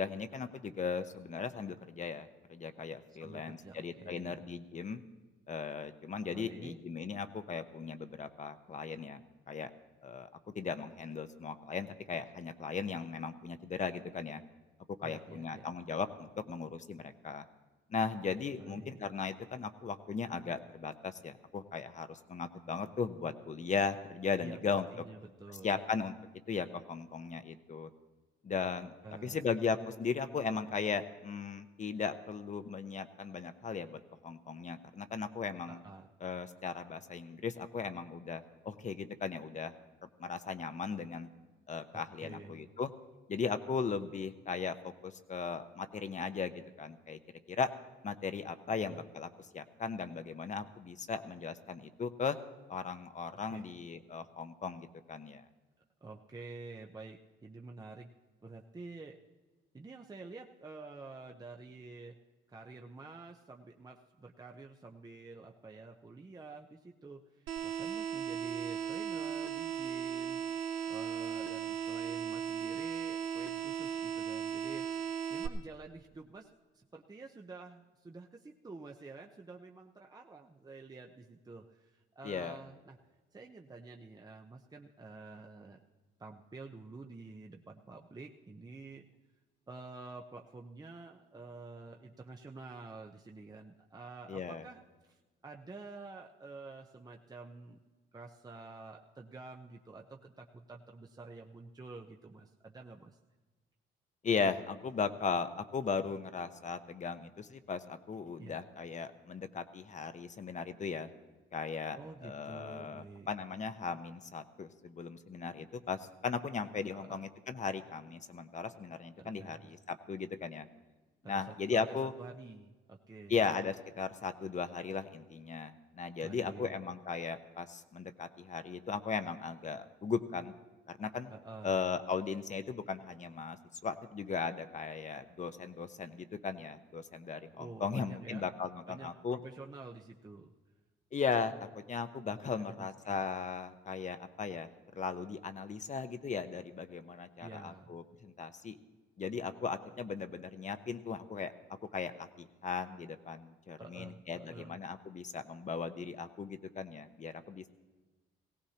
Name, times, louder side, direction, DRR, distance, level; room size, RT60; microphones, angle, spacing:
voice 1, 0.0-5.0 5.5-9.2 9.5-9.7 10.0-14.4 15.0-17.4 17.9-24.9 25.6-26.1 26.5-27.9 28.4-28.9 29.2-35.8 36.2-39.7 40.0-41.3 41.7-42.9 43.3-47.2 47.5-47.7 48.0-52.4 52.7-55.4 82.2-82.6 94.3-94.6 104.2-111.1 111.5-120.7 121.3-122.1 123.3-130.5 131.0-131.3 131.6-133.6 133.8-139.4 141.1-148.8 149.2-151.5 151.9-157.7, left 5 dB, 40° left, 11 dB, 0.8 m, -37 dB
voice 2, 3.2-4.4 6.3-6.8 15.0-15.7 18.6-19.0 24.4-24.6 24.9-25.8 29.0-29.5 35.7-36.1 41.9-42.7 48.7-49.0 53.5-53.6 56.0-58.1 58.4-59.2 59.7-62.2 62.5-74.9 75.3-83.0 83.3-85.8 86.2-89.1 89.7-94.8 95.1-97.8 98.1-103.2 108.4-108.6 111.9-113.3 116.9-117.2 119.2-119.7 121.2-123.4 126.2-126.8 131.3-131.9 137.6-138.5 138.9-140.5 142.6-143.2 147.4-147.9 153.8-154.8, right 3 dB, 20° right, 1 dB, 0.8 m, -49 dB
sound 1, 67.5-75.5, right 8 dB, 85° right, 0.9 m, -37 dB
19.0 x 16.5 x 2.9 m, 1.3 s
cardioid pair, 90°, 20 cm